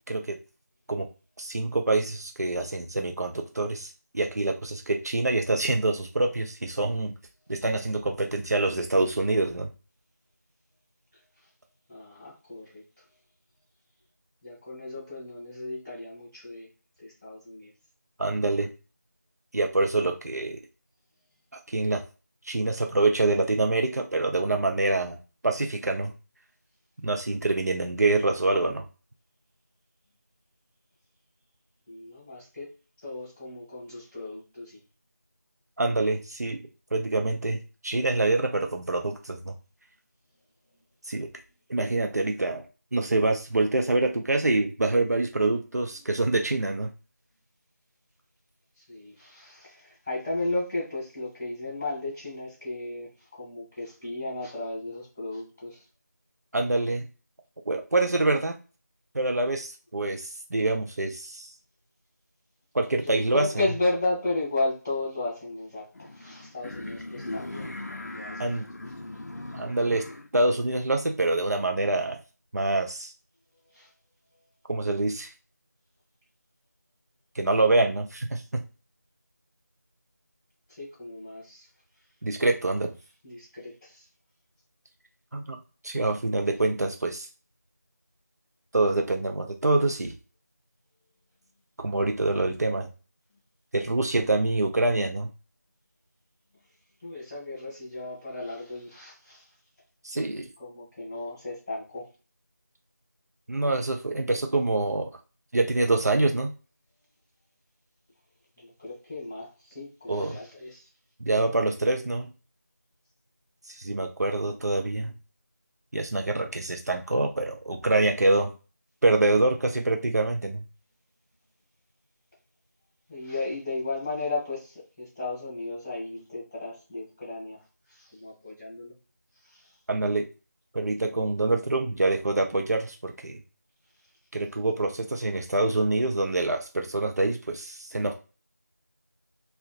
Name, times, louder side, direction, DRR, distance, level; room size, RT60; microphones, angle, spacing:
voice 1, 0.1-0.4 0.9-1.1 1.4-7.1 7.5-9.7 18.2-18.7 19.5-20.6 21.5-22.0 22.4-25.2 25.4-26.1 27.0-28.9 35.8-36.6 36.9-39.5 41.0-41.3 41.7-42.6 42.9-46.9 56.5-57.1 57.7-58.5 59.1-61.5 62.7-63.4 68.4-68.6 69.5-70.0 70.3-72.2 72.5-73.1 74.7-75.3 77.4-78.6 82.2-82.9 85.3-85.6 85.8-87.3 88.7-90.1 91.8-92.9 93.7-95.3 100.0-100.5 103.5-105.1 105.5-106.5 110.1-110.4 111.2-112.3 113.7-115.1 115.9-118.5 119.0-120.6 129.9-130.2 130.7-133.4 134.3-138.1, right 2 dB, 65° right, 3 dB, 0.4 m, -25 dB
voice 2, 11.9-12.8 14.4-16.7 17.0-17.7 31.9-32.7 33.0-34.8 48.8-53.1 53.4-55.8 63.0-67.7 68.1-68.6 73.7-73.9 80.8-81.7 83.2-84.0 97.0-99.4 100.6-102.1 108.6-110.9 123.1-127.6 127.9-128.9 129.5-129.6, left 2 dB, 5° right, -17 dB, 0.8 m, -34 dB
sound 1, 65.9-70.3, left 2 dB, 60° left, 0.4 m, -39 dB
2.6 x 2.1 x 2.3 m, 0.33 s
figure-of-eight pair, 180°, 10 cm